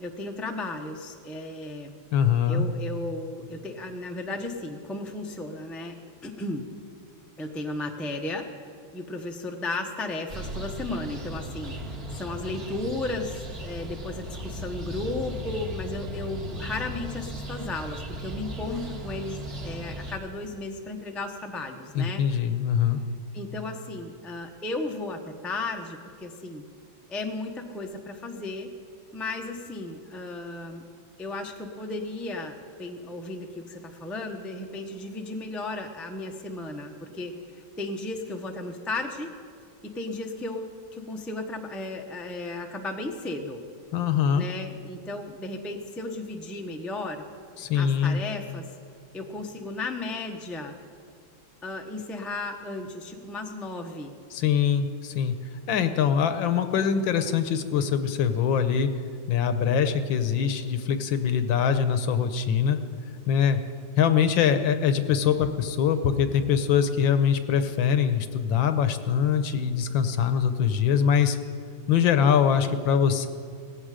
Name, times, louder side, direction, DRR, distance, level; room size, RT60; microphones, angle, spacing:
voice 1, 0.0-1.9 2.5-5.9 6.2-6.7 7.4-8.5 8.9-11.7 12.1-22.2 23.3-26.6 27.1-28.7 29.1-30.9 31.2-39.3 39.8-43.6 44.3-47.2 47.7-48.7 49.1-50.8 51.6-54.2, left 2 dB, ahead, 2 dB, 0.4 m, -34 dB
voice 2, 2.1-2.7 21.9-23.0 43.9-44.4 47.6-48.2 54.3-55.4 55.7-58.9 59.3-62.8 63.3-63.6 64.0-71.4 71.9-73.3, left 8 dB, 75° left, 9 dB, 1.5 m, -23 dB
sound 1, 10.3-20.1, equal, 30° right, 1.9 m, -36 dB
18.0 x 15.5 x 5.0 m, 2.3 s
omnidirectional pair, 2.2 m